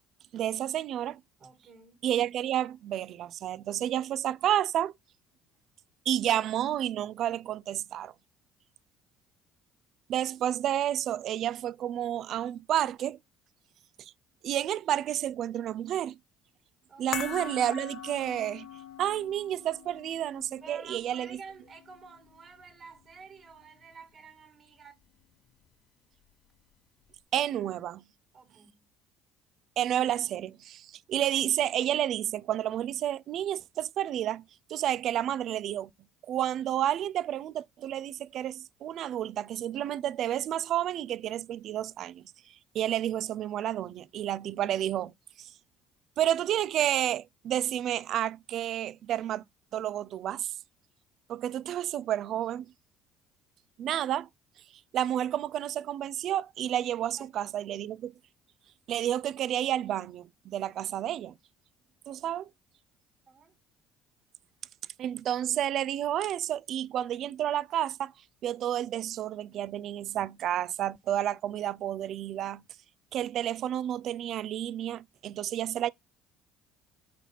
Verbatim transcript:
de esa señora Ok. y ella quería verla. O sea, entonces ella fue a esa casa y llamó y nunca le contestaron. Después de eso, ella fue como a un parque y en el parque se encuentra una mujer. La Ok. mujer le habla de que, ay, niña, estás perdida, no sé qué, Pero y la ella le mujer dice, es, es como nueva en la serie o es de las que eran amigas. es nueva, Ok. es nueva la serie. Y le dice, ella le dice, cuando la mujer dice, niña, estás perdida, tú sabes que la madre le dijo, cuando alguien te pregunta, tú le dices que eres una adulta, que simplemente te ves más joven y que tienes veintidós años. Y ella le dijo eso mismo a la doña. Y la tipa le dijo, pero tú tienes que decirme a qué dermatólogo tú vas, porque tú te ves súper joven. Nada, la mujer como que no se convenció y la llevó a su casa y le dijo que, le dijo que quería ir al baño de la casa de ella, ¿tú sabes? Ajá. Entonces le dijo eso y cuando ella entró a la casa, vio todo el desorden que ella tenía en esa casa, toda la comida podrida, que el teléfono no tenía línea, entonces ella se la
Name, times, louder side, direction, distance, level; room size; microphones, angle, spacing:
voice 1, 0.3-1.2 2.0-4.9 6.1-8.1 10.1-13.2 14.0-14.1 14.4-16.2 17.0-18.7 19.0-21.4 27.3-28.0 29.8-34.4 34.7-35.9 36.3-42.3 42.7-45.5 46.2-49.4 49.7-50.5 51.3-52.7 53.8-54.3 54.9-58.1 58.9-61.3 62.1-62.5 65.0-68.1 68.4-72.6 73.1-75.9, right 11 dB, 60° right, 0.3 m, -30 dB
voice 2, 1.4-2.0 16.9-17.0 20.6-24.9 27.4-27.5 28.3-28.9 57.2-57.7 63.3-63.5, right 5 dB, 40° right, 1.4 m, -50 dB
sound 1, 17.1-23.5 23.8-23.9, left 8 dB, 60° left, 1.0 m, -43 dB
4.5 x 4.1 x 5.6 m
supercardioid pair, 85°, 0 cm